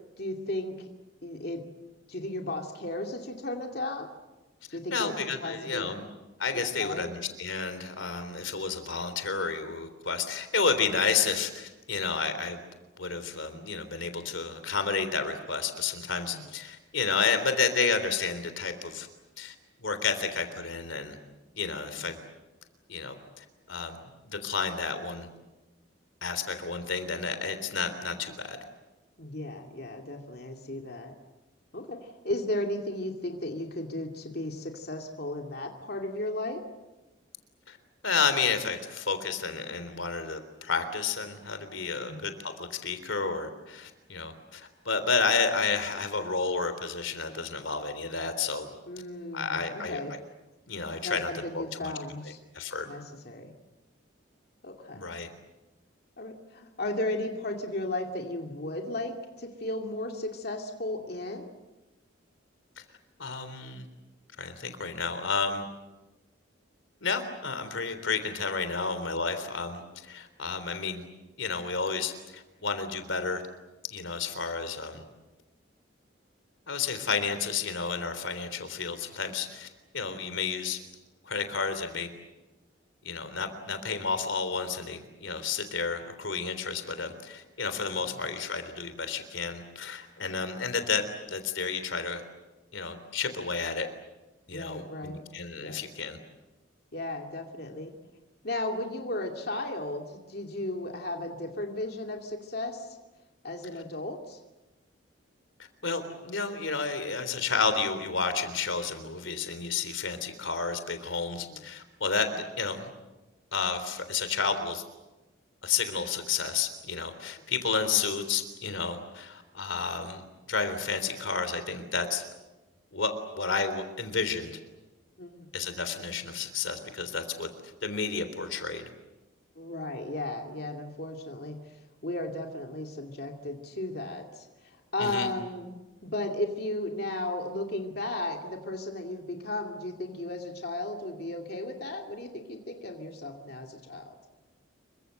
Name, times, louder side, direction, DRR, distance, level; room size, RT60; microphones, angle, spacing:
voice 1, 0.2-0.7 1.2-1.7 2.1-4.1 4.7-5.1 5.4-5.9 6.5-7.1 16.3-16.4 22.0-22.1 29.2-31.1 31.7-36.6 42.0-42.2 48.9-50.1 51.0-52.4 52.9-53.5 54.6-55.0 56.2-61.5 88.0-88.2 94.5-95.2 95.6-95.8 96.9-97.9 98.4-103.0 103.4-104.4 111.5-111.6 125.2-125.5 129.6-131.8 132.0-135.7 136.0-144.1, left 1 dB, 55° left, 2 dB, 2.6 m, -35 dB
voice 2, 4.9-6.1 6.4-12.6 13.0-19.1 19.4-21.2 21.6-22.2 22.9-25.3 26.2-28.6 37.7-37.8 38.0-48.7 49.3-50.0 50.7-51.9 52.5-52.9 54.9-55.3 63.2-63.9 64.4-65.6 67.0-71.0 71.4-73.4 73.9-75.0 76.7-79.7 79.9-80.8 81.2-82.1 83.0-92.2 92.7-93.9 94.5-96.2 105.8-112.9 113.5-114.8 115.6-122.2 122.9-124.6 125.5-127.5 127.8-128.9 135.0-135.3, left 5 dB, 90° left, 9 dB, 3.6 m, -31 dB
28.0 x 24.0 x 7.8 m, 1.1 s
head